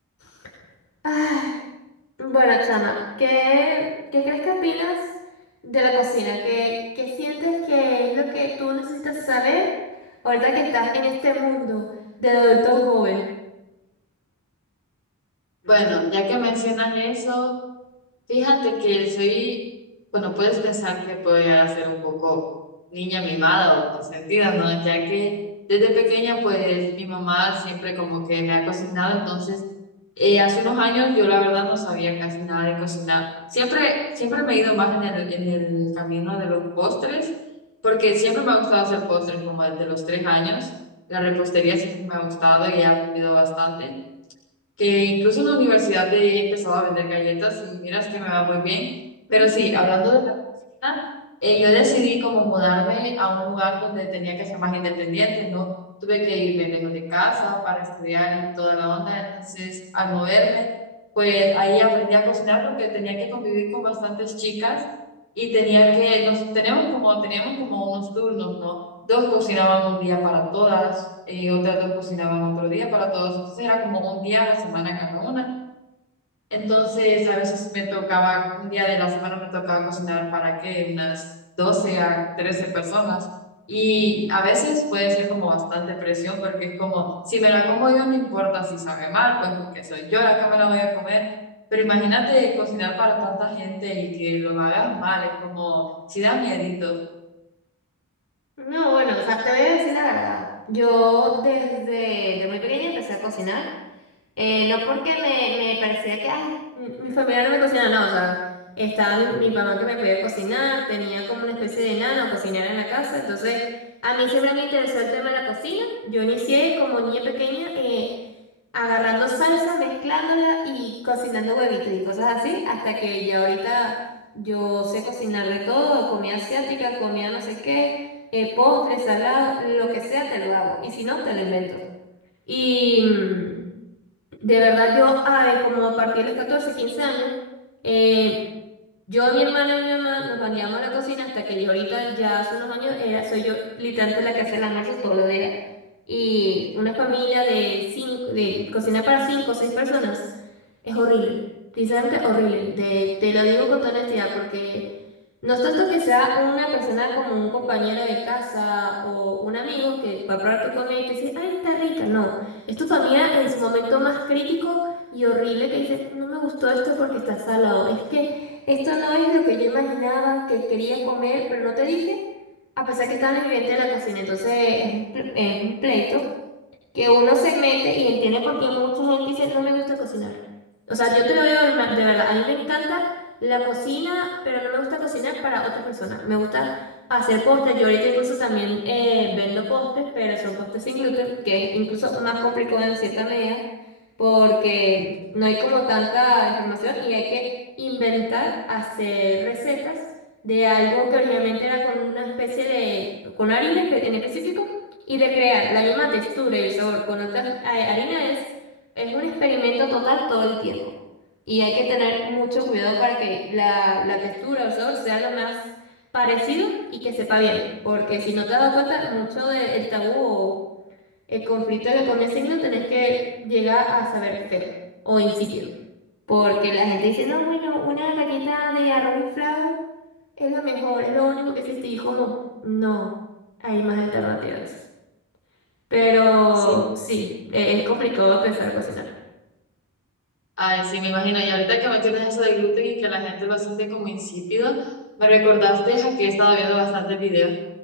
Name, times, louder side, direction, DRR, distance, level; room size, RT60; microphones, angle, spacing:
voice 1, 1.0-1.6 2.2-5.0 5.6-9.7 10.2-11.9 12.2-13.2 49.3-49.5 98.6-103.7 104.4-108.4 108.8-113.7 114.0-118.2 118.7-124.0 124.3-131.8 132.5-133.6 134.4-137.4 137.8-138.4 139.1-145.5 146.1-150.2 150.8-151.4 151.8-154.8 155.4-172.2 172.8-176.3 176.9-180.4 180.9-183.0 183.4-186.8 187.1-193.7 194.2-197.4 197.8-200.0 200.4-203.1 203.4-204.7 205.1-208.4 209.0-210.9 211.5-215.6 216.1-220.6 221.3-224.7 225.1-225.7 226.3-229.8 230.4-232.4 232.6-233.2 233.6-234.8 235.9-239.1, left 2 dB, 75° left, 0 dB, 4.2 m, -21 dB
voice 2, 15.6-17.6 18.3-19.7 20.1-22.5 22.9-29.7 30.2-37.3 37.8-40.7 41.1-43.9 44.8-48.9 49.3-50.3 50.8-51.1 51.4-55.7 56.0-60.8 61.2-64.9 65.4-75.5 76.5-81.2 81.6-83.2 83.7-91.3 91.7-97.1 236.7-236.8 240.6-244.9 245.2-247.6, left 1 dB, 60° left, 0 dB, 7.1 m, -21 dB
21.0 x 20.0 x 7.1 m, 0.93 s
head